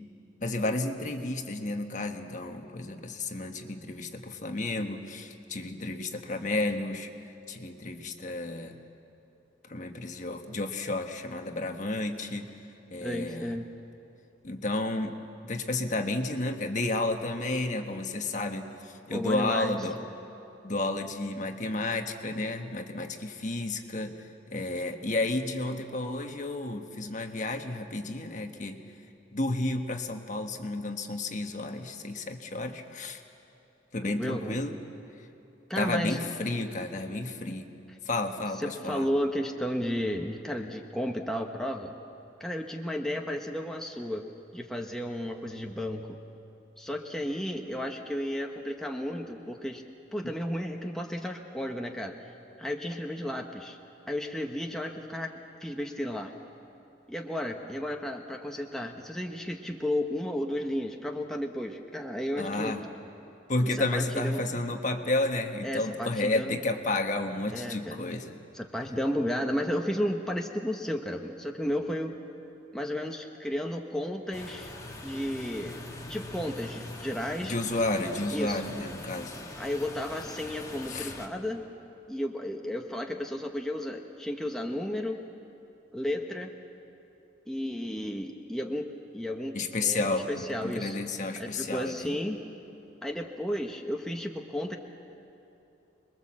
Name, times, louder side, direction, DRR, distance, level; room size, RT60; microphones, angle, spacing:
voice 1, 0.4-7.1 7.5-8.8 9.7-12.5 12.9-13.6 14.4-15.1 15.4-20.0 20.6-24.1 24.5-28.8 29.3-33.2 33.9-34.7 35.7-37.7 38.1-39.1 62.4-62.8 63.5-68.3 77.4-79.4 80.9-81.1 89.5-92.1, left 2 dB, 45° left, 5 dB, 1.3 m, -31 dB
voice 2, 13.0-13.7 19.1-19.8 34.2-34.6 35.7-36.2 36.5-36.7 38.6-41.9 42.4-44.3 44.5-46.2 46.8-49.8 50.1-52.1 52.6-53.8 54.1-55.3 55.6-56.3 57.1-62.8 63.7-64.4 65.6-66.6 67.5-68.0 68.5-72.2 72.7-74.7 75.0-75.8 76.1-77.6 78.3-78.6 79.6-81.6 82.1-85.2 85.9-86.5 87.5-91.0 91.4-92.4 93.0-94.8, equal, 5° left, 1 dB, 1.0 m, -33 dB
sound 1, 74.3-81.3, left 2 dB, 20° left, 1.6 m, -43 dB
26.5 x 21.0 x 7.5 m, 2.8 s
head